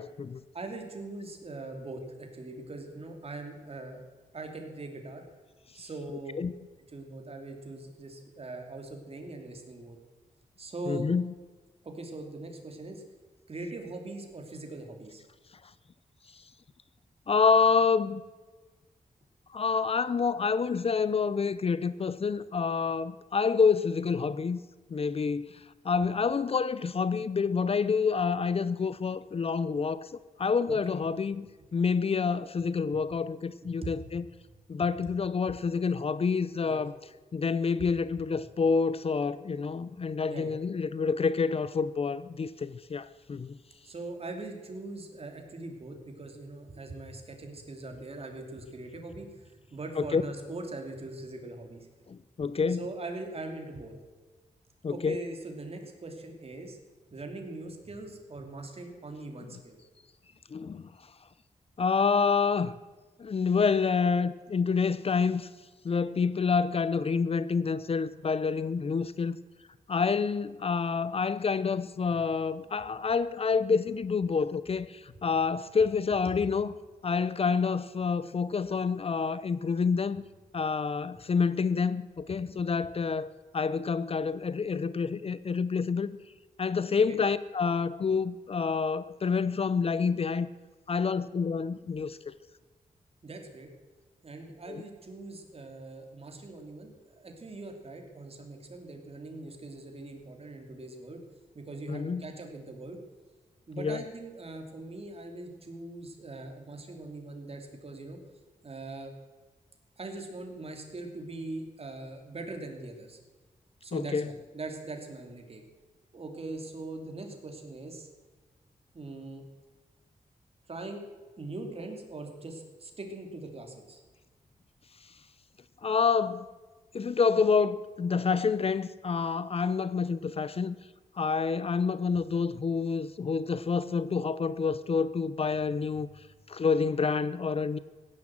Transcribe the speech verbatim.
Mhm. I will choose uh, both actually because you know I'm uh, I can play guitar, so Okay. choose both. I will choose this uh, also playing and listening both. So Mm-hmm. okay, so the next question is creative hobbies or physical hobbies? Um, uh, I'm more, I won't say I'm a very creative person. Uh, I'll go with physical hobbies. Maybe I, I won't call it hobby, but what I do, uh, I just go for long walks. I won't call it a Okay, hobby. Maybe a physical workout, you could you can say. But if you talk about physical hobbies, uh, yeah, then maybe a little bit of sports, or you know, yeah, indulging yeah. in a little bit of cricket or football. These things, yeah. Mhm. So I will choose uh, actually both because you know as my sketching skills are there, I will choose creative hobby, but for Okay. the sports, I will choose physical hobbies. So Okay. I will I'm into both. Okay, Okay. so the next question is learning new skills or mastering only one skill. Uh, well, uh, in today's times where people are kind of reinventing themselves by learning new skills, I'll uh, I'll kind of uh, I- I'll I'll basically do both. Okay, uh, skills which I already know, I'll kind of uh, focus on uh, improving them, uh, cementing them. Okay, so that uh, I become kind of irre- irrepla- irreplaceable. At the same Okay, time, uh, to uh, prevent from lagging behind, I'll also learn new skills. that's great. And I will choose uh, mastering only one. Actually, you are right on some aspect that learning new skills is really important in today's world because you have to catch up with Mm-hmm. the world. But I Yeah. think uh, for me, I will choose uh, mastering only one. That's because you know uh, I just want my skill to be uh, better than the others. So that's why Okay. that's that's my only take. Okay, so the next question is mm, trying new trends or just sticking to the classics. Uh, if you talk about the fashion trends, uh, I'm not much into fashion. I I'm not one of those who's who's the first one to hop onto a store to buy a new clothing brand or a new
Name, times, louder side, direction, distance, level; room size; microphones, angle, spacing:
voice 1, 0.0-0.4 6.3-6.5 10.9-11.3 17.3-18.2 19.5-24.6 24.9-30.1 30.4-31.5 31.7-34.2 34.7-36.9 37.3-43.6 50.0-50.2 52.1-52.9 54.8-55.2 60.5-60.9 61.8-62.7 63.2-65.5 65.8-69.4 69.9-76.7 77.0-80.2 80.5-86.2 86.6-90.5 90.9-92.3 94.7-94.8 101.9-102.3 103.8-104.0 113.9-114.3 125.8-126.5 126.9-130.8 131.2-136.1 136.5-137.8, left 5 dB, 45° left, 0.6 m, -28 dB
voice 2, 0.5-4.0 4.3-5.3 5.7-6.3 6.9-10.0 10.6-11.1 11.8-13.0 13.5-15.2 30.7-30.8 32.9-33.0 33.8-33.9 36.6-36.8 40.3-40.5 43.8-51.9 52.6-53.9 54.9-56.8 57.1-59.8 81.1-81.2 82.3-82.4 87.1-87.2 93.2-93.7 94.2-101.2 101.5-103.0 103.7-108.2 108.6-109.1 110.0-113.2 113.8-115.6 116.1-118.1 118.9-119.4 120.7-121.0 121.4-124.0 136.0-136.1, right 2 dB, 45° right, 2.9 m, -41 dB
16.5 x 11.0 x 7.6 m
wide cardioid pair, 95°, 14 cm